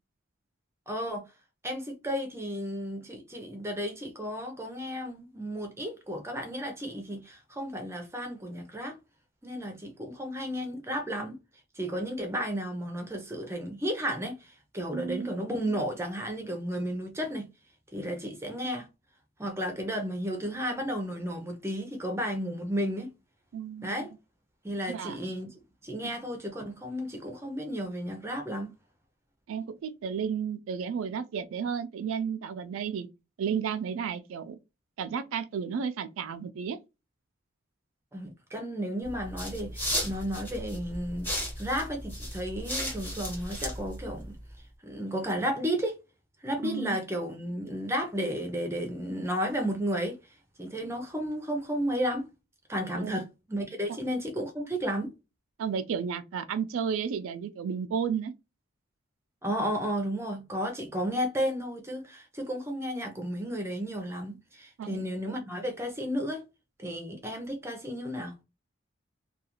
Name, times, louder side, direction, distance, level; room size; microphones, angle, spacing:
voice 1, 0.9-1.3 1.6-8.9 9.4-11.4 11.7-17.5 17.9-18.9 19.4-23.1 23.8-24.1 24.6-25.5 25.8-28.7 38.1-41.3 41.6-44.3 44.8-46.0 46.4-50.2 50.6-52.3 52.7-55.1 59.4-66.4 66.8-68.3, equal, 15° right, 0.5 m, -33 dB
voice 2, 14.9-15.3 23.5-24.1 24.9-25.2 26.0-26.1 29.5-33.1 33.4-34.6 35.0-36.8 46.6-47.0 52.9-53.2 55.6-58.3 64.8-65.0, right 7 dB, 90° right, 0.3 m, -33 dB
sound 1, 39.0-44.5, equal, 10° left, 0.8 m, -35 dB
2.4 x 2.3 x 2.9 m
head